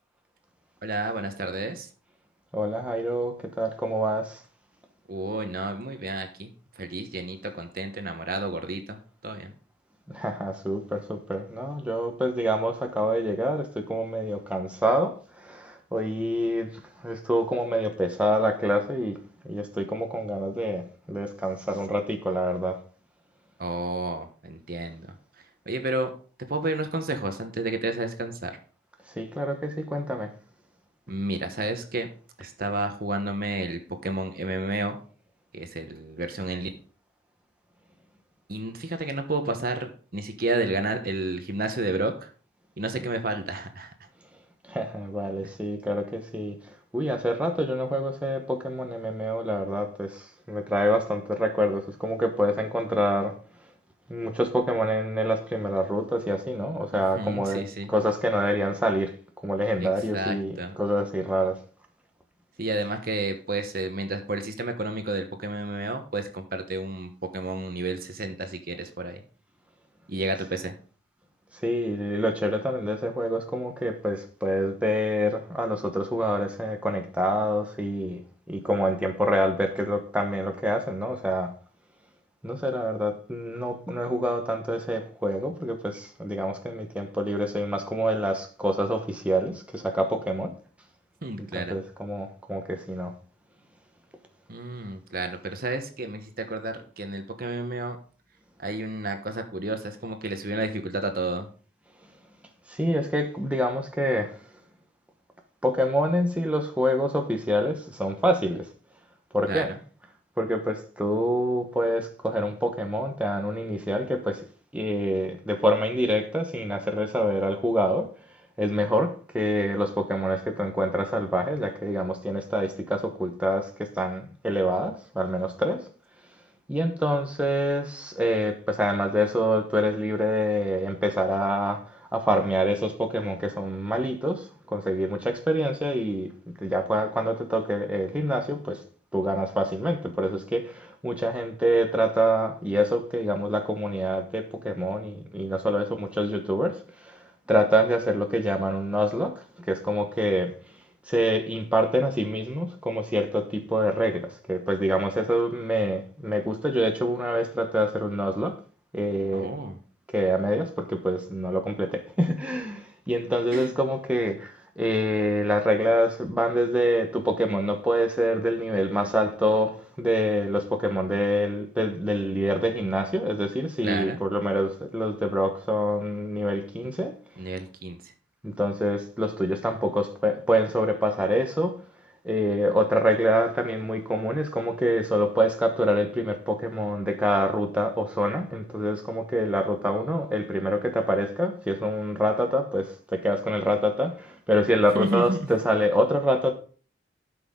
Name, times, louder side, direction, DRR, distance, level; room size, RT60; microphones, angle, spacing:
voice 1, 0.8-1.9 5.1-6.5 6.8-9.0 9.2-9.5 23.6-25.1 25.7-26.1 26.5-28.5 31.1-32.1 32.4-35.0 35.5-36.7 38.5-42.3 42.8-43.9 56.9-57.9 59.8-60.7 62.6-69.2 70.1-70.7 91.2-91.8 94.5-98.0 98.6-101.5 109.5-109.8 159.3-159.8 163.5-163.7 173.8-174.2 177.4-178.0 194.9-195.5, right 2 dB, 50° right, 7 dB, 1.2 m, -31 dB
voice 2, 2.5-4.4 10.1-16.7 17.0-19.2 19.4-20.8 21.1-22.8 29.2-30.3 43.0-43.1 44.7-46.5 46.9-53.3 54.1-59.1 59.4-61.6 71.6-78.2 78.5-81.5 82.4-90.5 91.4-93.1 102.7-104.4 105.6-108.6 109.3-109.7 110.4-114.4 114.7-118.1 118.6-125.8 126.7-136.3 136.6-138.8 139.1-147.2 147.5-150.5 151.1-158.5 158.9-159.5 160.1-177.1 178.4-181.7 182.2-196.5, equal, 5° right, 3 dB, 1.1 m, -26 dB
12.5 x 6.2 x 3.8 m, 0.39 s
head